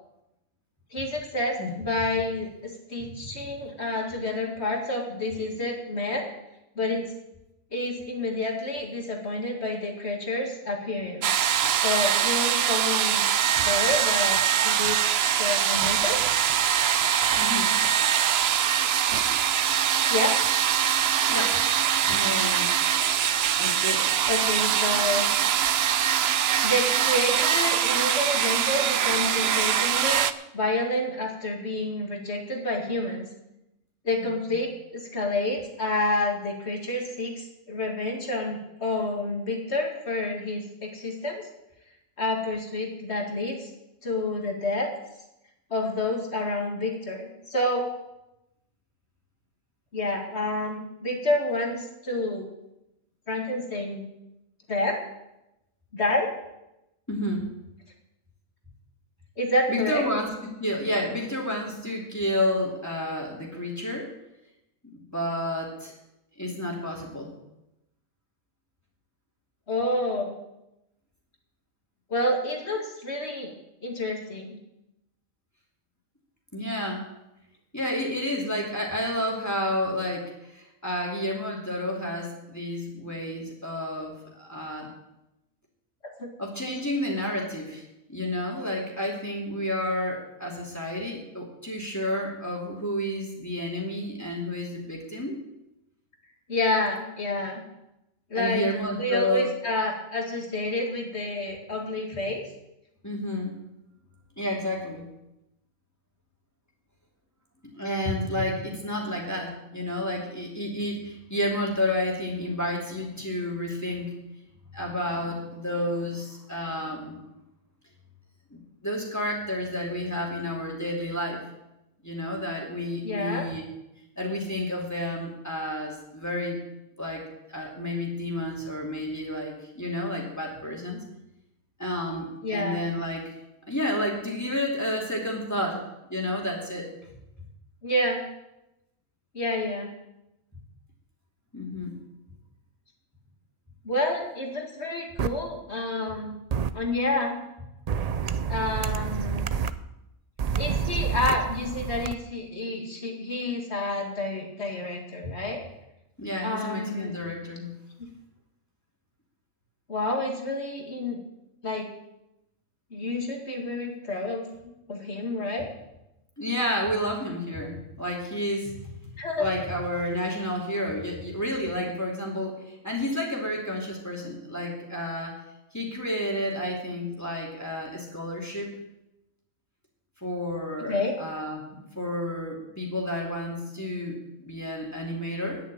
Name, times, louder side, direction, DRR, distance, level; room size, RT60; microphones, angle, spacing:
voice 1, 0.9-6.3 6.8-7.0 7.7-11.3 11.8-13.3 13.6-14.4 14.6-15.0 15.4-16.2 20.1-20.4 24.3-25.3 26.6-30.2 30.5-33.3 34.0-41.5 42.2-43.7 44.0-44.9 45.7-47.9 49.9-52.5 53.3-54.0 54.7-55.0 55.9-56.3 59.4-60.0 69.7-70.4 72.1-73.5 73.8-74.6 86.2-86.3 96.5-97.6 98.3-98.6 99.0-102.4 123.0-123.4 132.4-132.8 137.8-138.2 139.3-139.9 143.8-146.4 146.7-147.4 148.5-149.5 150.6-155.6 156.4-157.2 158.0-158.1 159.9-161.2 161.6-161.9 162.9-164.4 164.9-165.7 169.2-169.4 180.9-181.1, left 2 dB, 55° left, 1 dB, 2.5 m, -29 dB
voice 2, 1.6-2.3 3.0-3.3 17.4-17.7 21.3-21.6 22.1-22.7 23.6-24.1 34.2-34.6 57.1-57.5 59.7-60.3 60.6-64.1 65.1-65.9 66.4-67.3 76.5-77.0 77.7-84.9 86.4-87.8 88.1-95.4 98.3-99.5 102.1-102.3 103.0-103.6 104.4-105.1 107.8-114.1 114.7-117.1 118.5-121.4 122.0-123.7 124.2-126.6 127.0-131.0 131.8-133.4 133.7-135.8 136.1-136.9 141.5-142.0 146.1-146.2 155.2-155.4 156.2-157.7 166.4-175.4 175.7-178.8 180.2-185.6, left 1 dB, 10° left, -2 dB, 2.8 m, -30 dB
sound 1, 11.2-30.3, right 9 dB, 60° right, 0.8 m, -23 dB
sound 2, 145.2-145.3 146.5-146.7 147.9-149.7 150.4-152.1, right 7 dB, 75° right, 0.3 m, -28 dB
9.9 x 9.0 x 8.9 m, 0.89 s
omnidirectional pair, 1.4 m